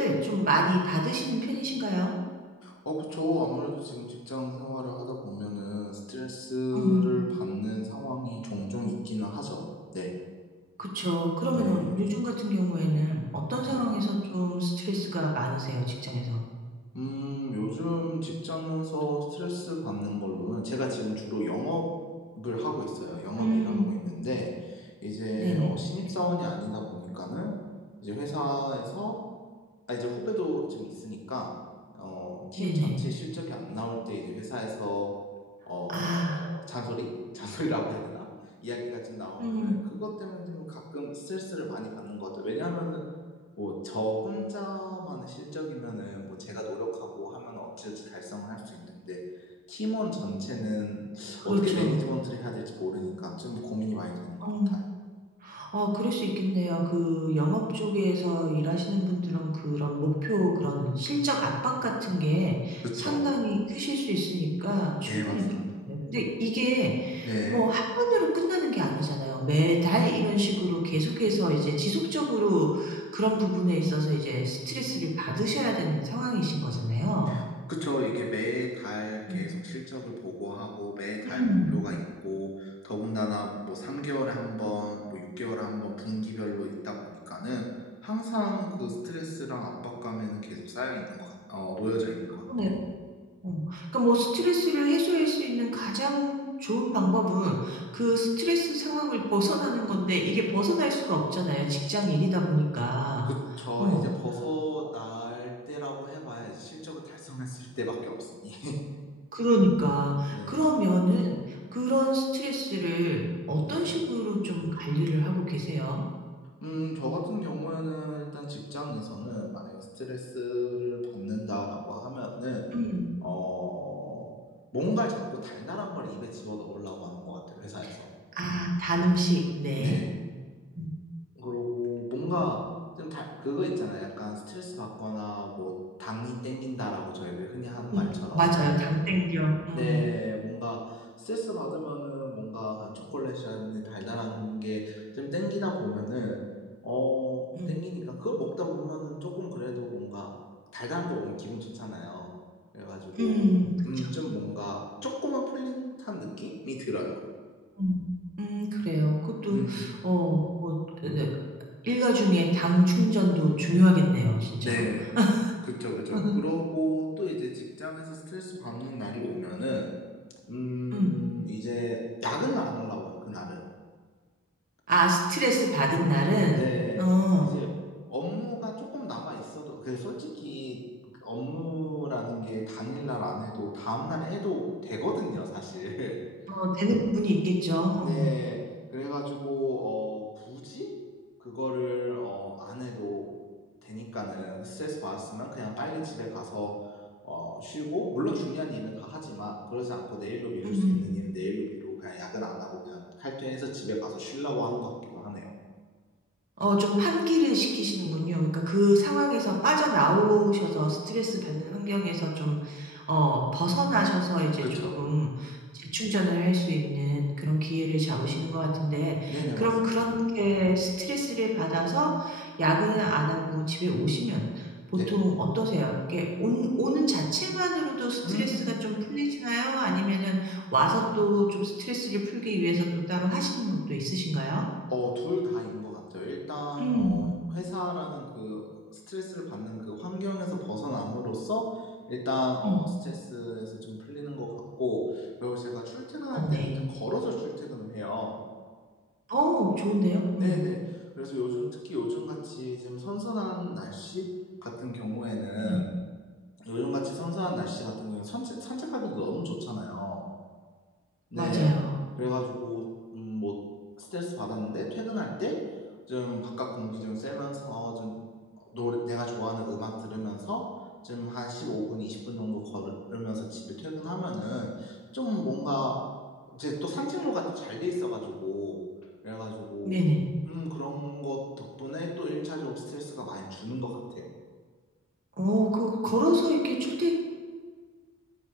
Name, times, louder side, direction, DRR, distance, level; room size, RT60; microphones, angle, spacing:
voice 1, 0.0-2.2 6.7-7.1 10.8-16.4 23.4-23.9 25.4-25.7 32.6-33.0 35.9-36.5 39.4-39.8 51.4-52.0 54.4-54.8 55.4-65.4 65.9-77.4 79.3-79.4 81.2-81.7 92.5-92.7 93.4-103.3 103.8-104.0 109.3-116.0 122.7-123.0 128.3-130.0 130.7-130.9 137.9-138.0 138.3-140.0 147.6-147.7 153.2-153.8 154.0-154.1 157.8-158.0 158.4-160.8 161.0-161.3 161.8-164.7 165.2-165.5 166.1-166.3 170.9-171.1 174.9-176.6 177.0-177.5 186.5-188.3 200.6-201.1 206.6-214.6 215.0-234.7 236.8-237.2 242.6-242.8 246.3-246.8 249.3-250.6 255.6-255.8 261.3-262.0 279.8-280.2 285.4-287.1, equal, 45° right, 0 dB, 1.6 m, -26 dB
voice 2, 2.6-9.6 9.9-10.1 11.5-11.9 13.6-13.9 16.9-21.8 22.4-27.5 28.0-29.2 29.9-31.5 31.9-35.1 35.7-37.1 37.3-38.3 38.6-43.0 43.6-49.2 49.7-54.8 62.8-63.2 65.0-65.7 67.3-67.7 77.3-77.4 77.7-81.4 81.7-87.6 88.0-92.7 103.2-108.8 110.3-110.6 113.7-114.0 116.6-122.6 123.2-124.3 124.7-128.1 129.8-130.1 131.4-132.6 133.0-135.7 136.0-138.7 139.7-146.4 146.8-150.3 150.7-152.3 152.7-153.5 153.8-157.1 159.5-159.8 164.6-165.0 165.7-169.9 170.5-173.6 176.5-177.0 177.4-177.7 178.1-180.8 181.2-186.2 188.0-188.6 188.9-190.9 191.4-193.3 193.8-196.7 197.2-205.5 214.6-215.0 219.3-220.1 224.9-225.1 228.2-228.7 234.9-238.7 238.9-241.6 242.1-248.4 250.4-250.8 251.2-254.3 254.6-255.9 256.6-260.2 261.3-261.7 262.2-263.6 264.0-265.6 266.1-268.1 268.7-270.6 271.0-276.0 276.5-278.8 279.2-280.0 280.5-284.2, left 1 dB, 80° left, 0 dB, 1.9 m, -33 dB
10.5 x 8.9 x 3.4 m, 1.5 s
head